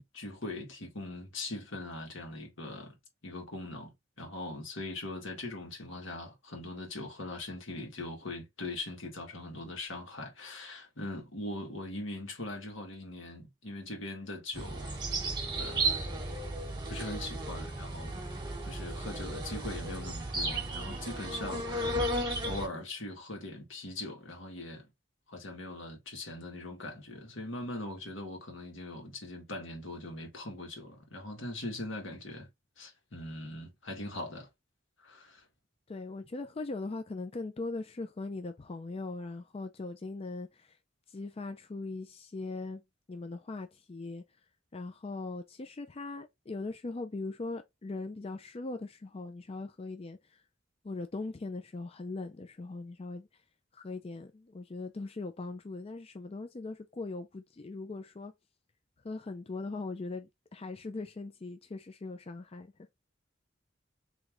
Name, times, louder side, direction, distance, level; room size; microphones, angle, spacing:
voice 1, 0.0-3.0 3.2-3.9 4.2-14.9 15.5-16.2 16.9-18.2 18.6-24.9 25.3-32.5 32.8-34.5 35.0-35.4, left 2 dB, 80° left, 1.8 m, -41 dB
sound 1, 14.5-22.7, right 2 dB, 25° right, 1.1 m, -34 dB
voice 2, 35.9-40.8 41.1-42.8 43.1-44.2 44.7-50.4 50.8-53.3 53.7-58.3 59.0-62.7, left 3 dB, 30° left, 0.4 m, -40 dB
3.6 x 3.1 x 3.0 m
head